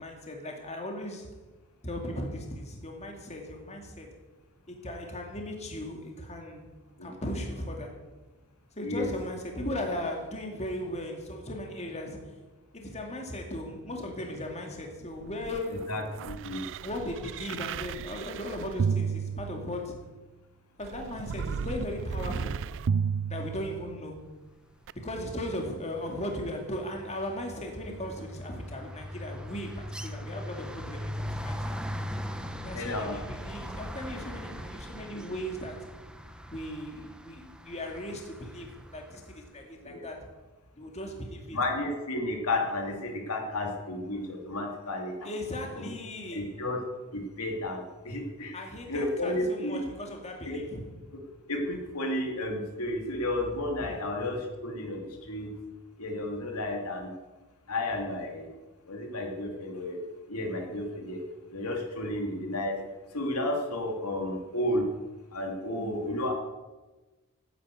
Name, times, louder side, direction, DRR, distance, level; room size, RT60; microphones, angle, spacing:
voice 1, 0.0-1.4 1.8-4.1 4.7-6.7 7.0-8.1 8.8-12.4 12.7-15.8 16.8-20.0 20.8-22.6 23.3-24.3 24.9-31.7 32.6-35.9 36.5-40.3 40.8-41.6 45.2-46.6 48.5-50.9 53.9-54.0, left 1 dB, 30° left, 2 dB, 2.3 m, -37 dB
voice 2, 8.8-9.1 15.9-16.7 32.7-33.2 35.2-35.3 39.8-40.1 41.5-45.3 45.8-45.9 46.3-46.8 47.1-48.6 48.9-49.8 50.4-50.6 51.5-55.5 56.0-57.1 57.7-58.5 58.9-60.0 60.3-61.2 61.5-62.7 63.1-64.8 65.3-66.3, left 1 dB, 80° left, 2 dB, 2.9 m, -32 dB
sound 1, 15.2-20.1 20.8-24.1 24.9-25.0, right 6 dB, 60° right, 0.4 m, -33 dB
sound 2, 25.3-25.6 25.9-39.0, equal, 5° right, 1.0 m, -40 dB
15.0 x 9.4 x 7.8 m, 1.2 s
head